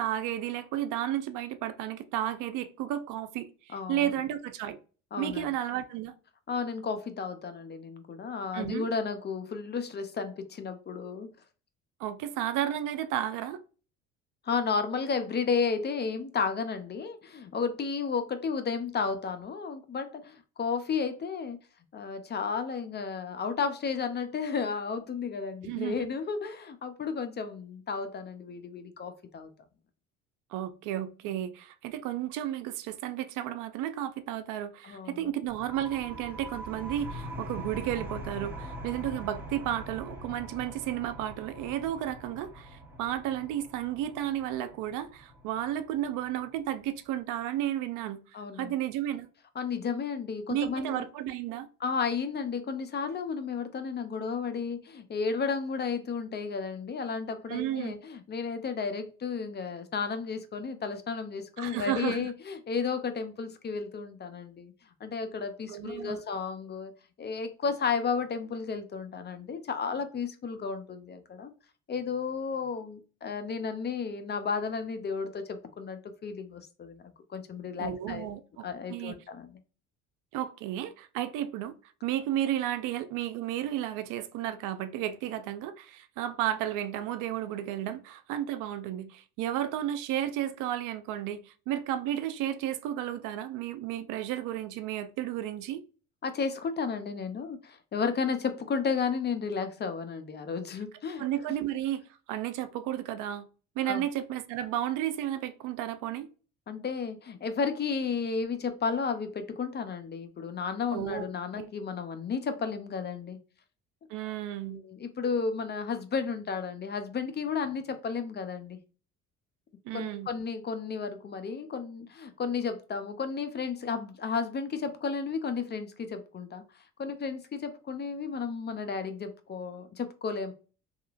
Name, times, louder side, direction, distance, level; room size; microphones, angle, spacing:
voice 1, 0.0-4.8 5.2-6.1 8.5-8.9 12.0-13.6 25.6-26.1 30.5-48.2 48.5-49.3 50.5-51.7 57.5-57.9 61.6-62.3 65.7-66.2 77.8-79.2 80.3-81.7 82.0-95.8 101.2-102.0 102.3-103.5 103.8-106.3 110.9-111.3 111.6-111.7 114.1-114.8 119.8-120.3, right 12 dB, 70° right, 0.5 m, -33 dB
voice 2, 3.7-4.1 5.1-5.6 6.5-11.3 14.4-21.6 21.9-29.5 34.8-35.3 48.3-48.7 49.6-51.0 51.8-64.7 65.0-66.9 67.2-71.5 71.9-77.0 77.3-78.3 78.6-79.5 96.2-101.2 103.9-104.0 106.7-113.4 114.7-118.8 119.9-126.6 127.0-130.5, left 5 dB, 30° left, 0.5 m, -33 dB
sound 1, 35.5-46.8, equal, 5° right, 1.1 m, -43 dB
2.8 x 2.4 x 2.4 m
supercardioid pair, 70°, 32 cm